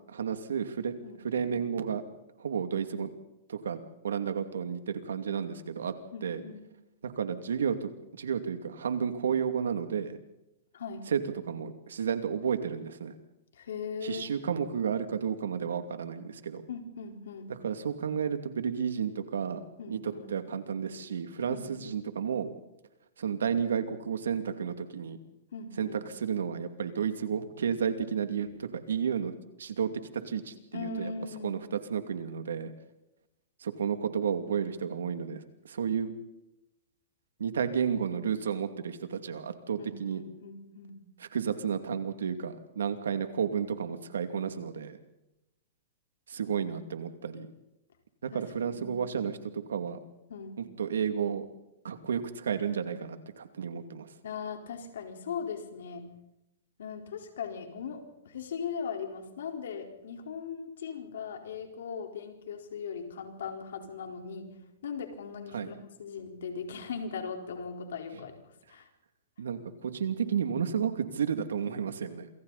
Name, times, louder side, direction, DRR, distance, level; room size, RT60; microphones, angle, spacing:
voice 1, 0.1-0.9 1.2-2.0 2.4-3.1 3.5-3.8 4.0-5.9 6.2-6.4 7.0-7.9 8.2-10.2 11.1-11.2 11.5-13.1 14.0-16.6 17.6-19.6 19.9-22.5 23.2-25.2 25.8-29.9 30.3-31.1 31.4-32.7 33.6-36.1 37.4-40.2 41.2-45.0 46.3-47.5 48.2-50.0 50.8-51.5 51.8-54.1 65.5-65.7 69.4-72.3, right 7 dB, 90° right, 8 dB, 2.5 m, -32 dB
voice 2, 1.0-1.5 6.1-6.6 10.7-11.0 13.5-14.3 16.7-17.6 19.8-20.3 21.5-22.0 25.5-26.0 30.7-31.6 39.8-40.9 48.3-49.1 50.3-50.6 54.2-56.1 56.8-64.5 64.8-68.9, left 6 dB, 80° left, 3 dB, 4.4 m, -39 dB
27.5 x 24.0 x 4.2 m, 0.92 s
hypercardioid pair, 130°, 0 cm